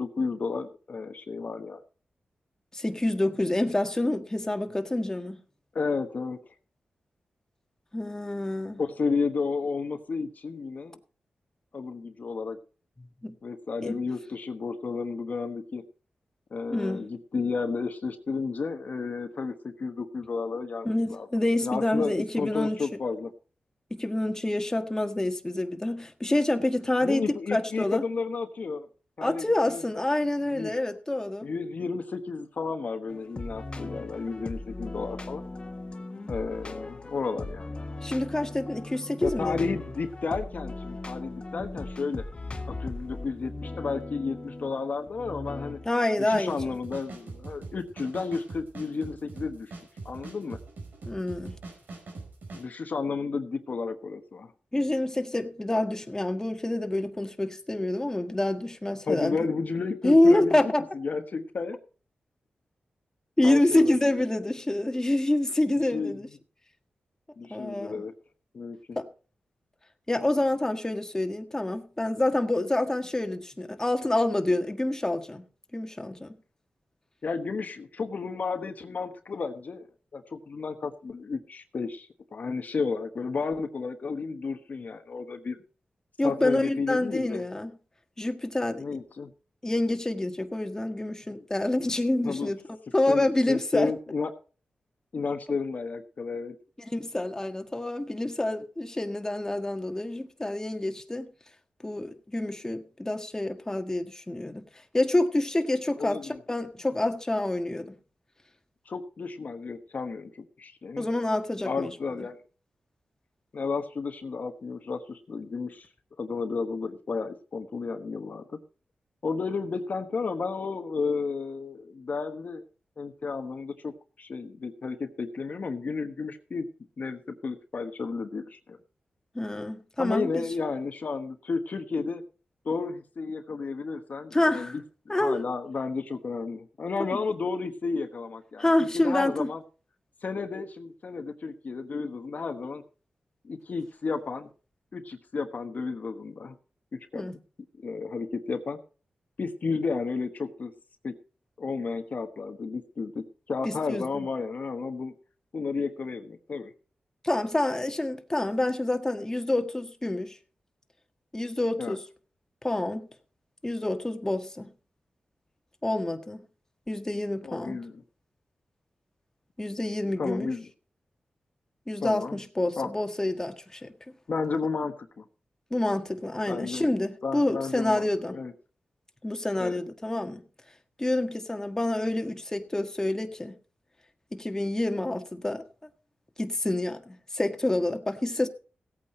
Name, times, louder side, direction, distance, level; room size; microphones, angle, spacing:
voice 1, 0.0-1.8 5.7-6.4 8.8-11.0 11.7-12.6 13.4-15.8 16.5-21.3 21.6-23.3 27.0-28.9 29.2-29.8 30.5-30.8 31.4-35.4 36.3-37.8 39.2-42.2 42.7-45.8 46.2-49.7 50.0-50.6 52.5-54.5 59.1-61.8 63.4-64.2 65.7-66.2 67.4-68.1 68.5-69.0 77.2-79.9 80.1-85.6 86.2-87.4 88.8-89.3 92.2-92.5 93.1-94.3 95.1-96.6 106.0-106.4 108.8-111.1 111.6-112.4 113.5-115.9 116.2-118.6 119.2-122.6 123.0-126.7 127.0-128.8 130.0-132.2 132.6-139.6 140.2-142.8 143.4-144.5 144.9-146.6 146.9-147.2 147.8-148.8 149.4-150.7 151.0-151.1 151.6-155.1 155.5-156.7 161.8-162.0 167.4-168.0 170.2-170.7 172.0-172.4 172.8-172.9 174.3-175.2 176.5-176.9 177.2-178.5 179.6-179.8, left 4 dB, 60° left, 1.2 m, -32 dB
voice 2, 2.7-5.4 7.9-8.8 13.2-13.4 13.8-14.0 16.7-17.0 20.8-22.8 23.9-28.0 29.2-31.5 38.0-39.7 45.8-46.8 51.1-51.5 54.7-59.5 60.0-60.8 63.4-66.3 67.5-68.0 68.9-69.1 70.1-75.4 75.7-76.3 86.2-87.7 88.2-88.8 89.6-92.6 92.9-93.9 96.9-101.3 101.8-104.6 104.9-107.9 111.0-111.9 129.3-130.4 134.3-134.7 135.1-135.4 137.0-137.2 138.6-139.5 147.1-147.4 153.6-154.3 157.2-160.3 161.3-162.0 162.6-163.1 163.6-164.7 165.8-166.4 166.9-167.8 169.6-170.5 171.9-173.9 175.7-178.4 179.2-180.4 181.0-183.6 184.3-185.6 186.4-188.5, left 1 dB, 20° left, 1.6 m, -27 dB
sound 1, 33.1-45.9, left 2 dB, 35° left, 1.5 m, -38 dB
sound 2, 46.2-52.6, right 3 dB, 80° right, 4.9 m, -42 dB
16.5 x 8.7 x 4.4 m
cardioid pair, 65°, 3 cm